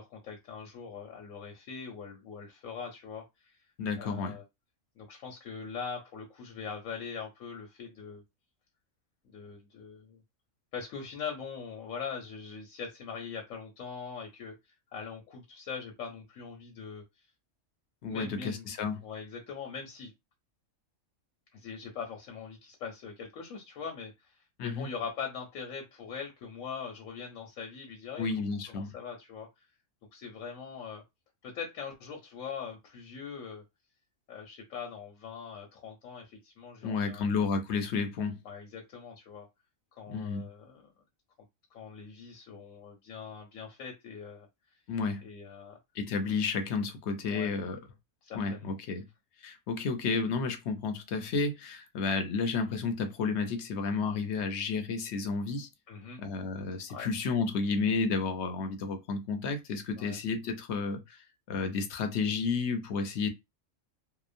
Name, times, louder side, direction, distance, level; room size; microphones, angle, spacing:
voice 1, 0.0-3.6 4.0-4.4 5.0-8.2 9.2-10.2 10.7-14.6 14.9-17.0 18.1-18.6 19.0-20.1 21.5-24.1 24.6-28.3 28.7-29.5 30.1-31.0 31.4-33.6 34.3-37.3 38.4-39.5 39.9-40.8 41.7-44.5 45.2-45.8 47.2-47.5 48.2-48.8 55.9-56.2 56.9-57.1 60.0-60.2, left 6 dB, 85° left, 1.1 m, -42 dB
voice 2, 3.8-4.4 18.0-19.0 24.6-24.9 28.2-28.9 36.8-38.4 40.1-40.5 44.9-45.2 45.9-47.8 48.3-49.1 49.4-55.7 56.2-63.3, left 4 dB, 65° left, 0.8 m, -31 dB
2.8 x 2.0 x 2.5 m
omnidirectional pair, 1.4 m